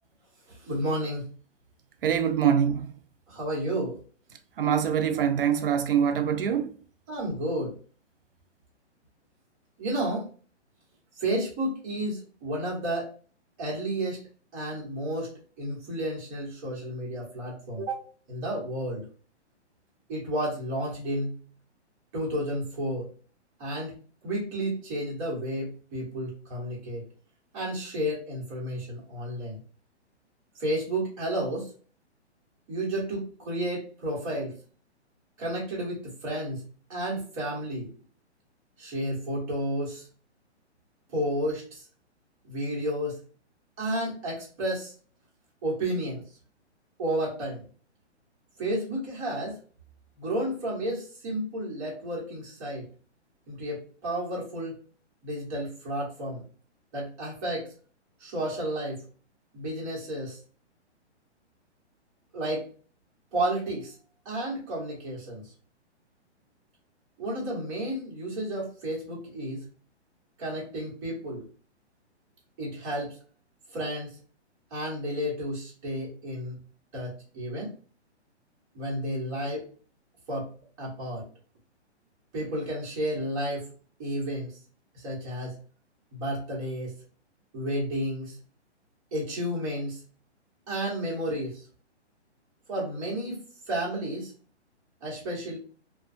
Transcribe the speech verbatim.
Good morning. Very good morning. How are you? I'm also very fine. Thanks for asking. What about you? I'm good. You know, Facebook is one of the earliest and most influential social media platforms in the world. It was launched in two thousand four and quickly changed the way people communicate and share information online. Facebook allows users to create profiles, connected with friends and family, share photos, posts, videos, and express opinions over time. Facebook has grown from a simple networking site into a powerful digital platform that affects social life, businesses like politics and communications. One of the main uses of Facebook is connecting people. It helps friends and relatives stay in touch even when they live far apart. People can share life events such as birthdays, weddings, achievements, and memories. For many families, especially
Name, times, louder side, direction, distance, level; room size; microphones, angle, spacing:
voice 1, 0.5-1.3 3.3-4.0 7.1-7.7 9.8-10.3 11.2-13.1 13.6-14.2 14.5-19.1 20.1-21.4 22.1-23.1 23.6-23.9 24.2-27.0 27.5-29.6 30.6-31.7 32.7-34.5 35.4-36.6 36.9-37.9 38.8-40.0 41.1-41.8 42.4-43.2 43.8-44.9 45.6-46.3 47.0-47.6 48.6-49.6 50.2-52.9 53.5-54.8 55.2-56.4 56.9-57.7 58.2-59.0 59.5-60.4 62.3-62.7 63.3-63.9 64.2-65.5 67.2-69.7 70.4-71.5 72.6-73.2 73.7-74.2 74.7-76.6 76.9-77.7 78.7-79.7 80.3-80.5 80.8-81.3 82.3-83.7 84.0-84.6 84.9-85.6 86.1-86.9 87.5-88.4 89.1-90.0 90.7-91.6 92.7-94.3 95.0-95.6, right 1 dB, 30° right, 1.1 m, -32 dB
voice 2, 2.0-2.9 4.6-6.7, right 8 dB, 55° right, 0.4 m, -24 dB
2.5 x 2.3 x 2.5 m
hypercardioid pair, 150°, 35 cm